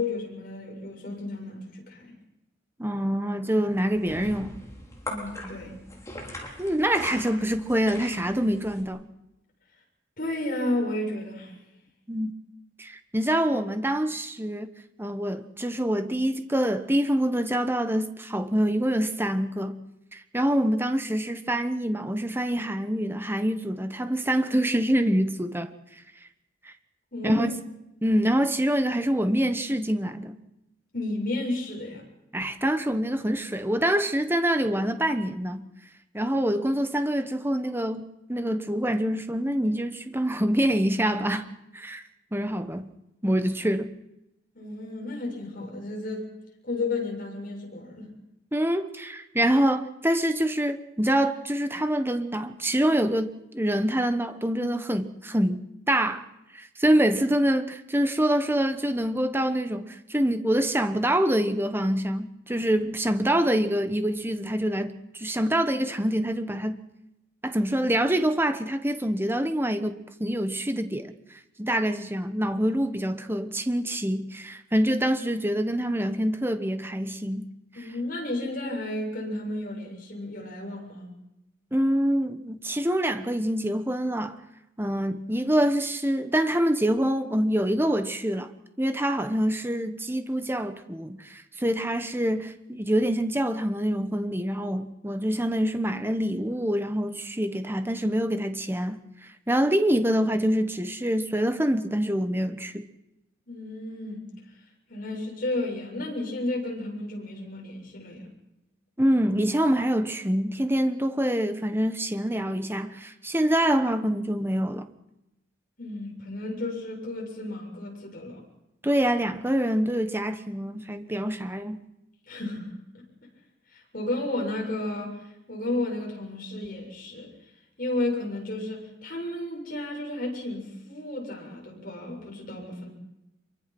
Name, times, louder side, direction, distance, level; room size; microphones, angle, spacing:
voice 1, 0.0-2.1 5.1-5.8 10.2-11.5 27.1-27.5 30.9-32.0 44.5-46.3 46.6-48.1 77.8-81.1 103.5-104.3 104.9-108.3 115.8-118.4 122.3-122.7 123.7-125.2 125.5-127.3 127.8-132.9, left 2 dB, 45° left, 7.5 m, -32 dB
voice 2, 2.8-4.6 6.6-9.0 12.1-12.3 12.8-14.7 15.0-19.8 20.1-25.7 26.6-26.7 27.2-27.5 28.0-30.4 32.3-35.6 36.1-41.5 41.7-42.0 42.3-42.9 43.2-43.9 48.5-56.2 56.5-66.8 67.4-71.1 71.6-77.5 81.7-84.4 84.8-88.5 88.8-99.0 99.5-102.9 109.0-114.8 118.8-121.8, right 1 dB, 10° right, 1.2 m, -25 dB
sound 1, 3.7-8.8, left 1 dB, 15° left, 5.2 m, -40 dB
26.0 x 24.0 x 6.2 m
head